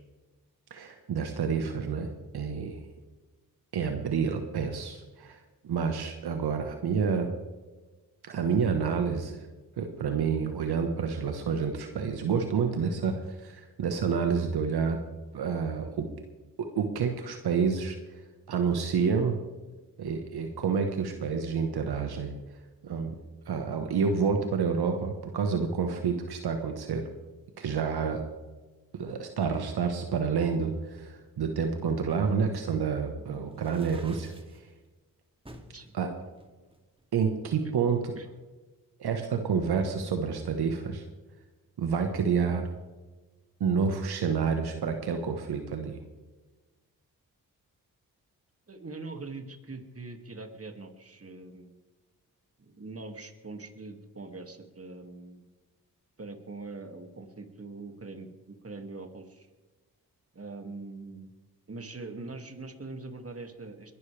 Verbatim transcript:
das tarifas, né, em, em abril, penso. Mas agora, a minha, a minha análise, para mim, olhando para as relações entre os países, gosto muito dessa, dessa análise de olhar uh, o, o que é que os países anunciam e, e como é que os países interagem. Um, uh, e eu volto para a Europa por causa do conflito que está a acontecer, que já está a arrastar-se para além do, do tempo controlável, né? A questão da Ucrânia e Rússia. Uh, em que ponto esta conversa sobre as tarifas vai criar novos cenários para aquele conflito ali? Eu não acredito que, que, que irá criar novos, uh, novos pontos de, de conversa para, para com a, o conflito ucrânio-russo. Um, mas nós, nós podemos abordar esta, esta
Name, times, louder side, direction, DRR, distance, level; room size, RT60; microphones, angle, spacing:
voice 1, 0.7-2.8 3.7-5.4 5.6-7.3 8.2-9.5 9.8-13.1 13.4-15.0 15.3-16.1 16.6-18.0 18.5-19.4 20.0-22.3 22.8-23.1 23.5-27.0 27.6-28.2 29.0-34.3 35.9-36.1 37.1-38.0 39.0-41.0 41.8-42.7 43.6-46.0, right 6 dB, 75° right, 5 dB, 1.4 m, -29 dB
sound 1, 33.5-34.6 35.5-35.7 36.4-37.4, right 1 dB, 15° right, 2.5 m, -50 dB
voice 2, 48.7-51.8 52.6-55.5 56.2-59.5 60.3-61.3 61.7-63.9, right 3 dB, 35° right, 5 dB, 2.4 m, -42 dB
21.5 x 12.0 x 3.4 m, 1.2 s
supercardioid pair, 45°, 39 cm